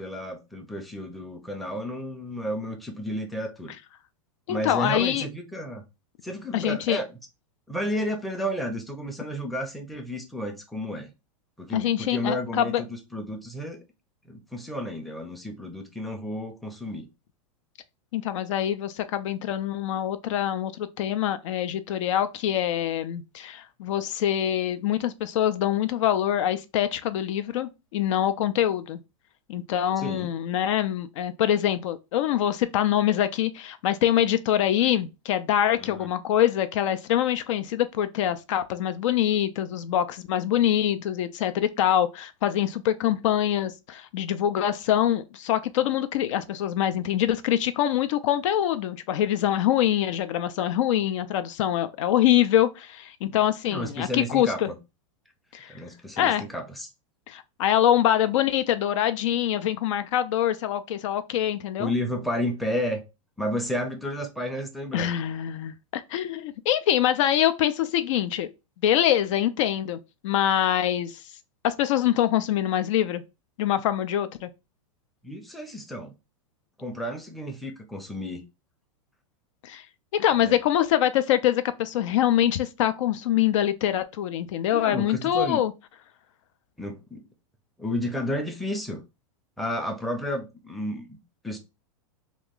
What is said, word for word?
pela, pelo perfil do canal, não é o meu tipo de literatura. Mas Então, é, realmente você aí fica. Você fica. a gente, É, valeria a pena dar uma olhada. Eu estou começando a julgar sem ter visto antes como é. Porque, a gente porque o meu argumento acaba. dos produtos re- funciona ainda. Eu anuncio o produto que não vou consumir. Então, mas aí você acaba entrando numa outra, um outro tema é, editorial que é você. Muitas pessoas dão muito valor à estética do livro e não ao conteúdo. Sim. Então, né, é, por exemplo, eu não vou citar nomes aqui, mas tem uma editora aí, que é Dark Uhum. alguma coisa, que ela é extremamente conhecida por ter as capas mais bonitas, os boxes mais bonitos, e etc e tal, fazem super campanhas de divulgação, só que todo mundo, cri- as pessoas mais entendidas criticam muito o conteúdo, tipo, a revisão é ruim, a diagramação é ruim, a tradução é, é horrível, então, É uma assim, a que especialista em custa? capa. Ela é uma especialista em É, capas. aí a lombada é bonita, é douradinha, vem com marcador, sei lá o que, sei lá o que, O entendeu? livro para em pé, mas você abre todas as páginas estão em branco. Enfim, mas aí eu penso o seguinte, beleza, entendo, mas as pessoas não estão consumindo mais livro de uma forma ou de outra? E se eles estão? Comprar não significa consumir. Então, mas aí É. como você vai ter certeza que a pessoa realmente está consumindo a literatura, entendeu? É Não, o que eu estou falando. muito. no- O indicador é difícil. A, a própria hum, pes-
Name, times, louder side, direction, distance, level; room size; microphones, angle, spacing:
voice 1, 0.0-3.7 4.5-5.8 6.2-7.1 7.7-11.1 11.6-13.8 14.2-17.1 30.0-30.3 35.8-36.1 53.7-54.7 55.6-56.9 61.8-63.0 63.4-65.1 75.2-76.1 76.8-78.4 80.4-80.6 84.7-85.6 86.8-87.2 87.8-89.0 89.6-91.2 91.4-91.6, equal, ahead, 0.5 m, -32 dB
voice 2, 4.5-5.3 6.5-7.0 11.7-12.8 18.1-29.0 29.5-54.7 55.5-55.7 56.2-56.4 57.3-61.9 64.9-68.5 68.8-71.2 71.6-73.2 73.6-74.5 79.6-79.8 80.1-85.7, left 11 dB, 65° left, 0.4 m, -24 dB
3.0 x 2.4 x 3.6 m
supercardioid pair, 135°, 17 cm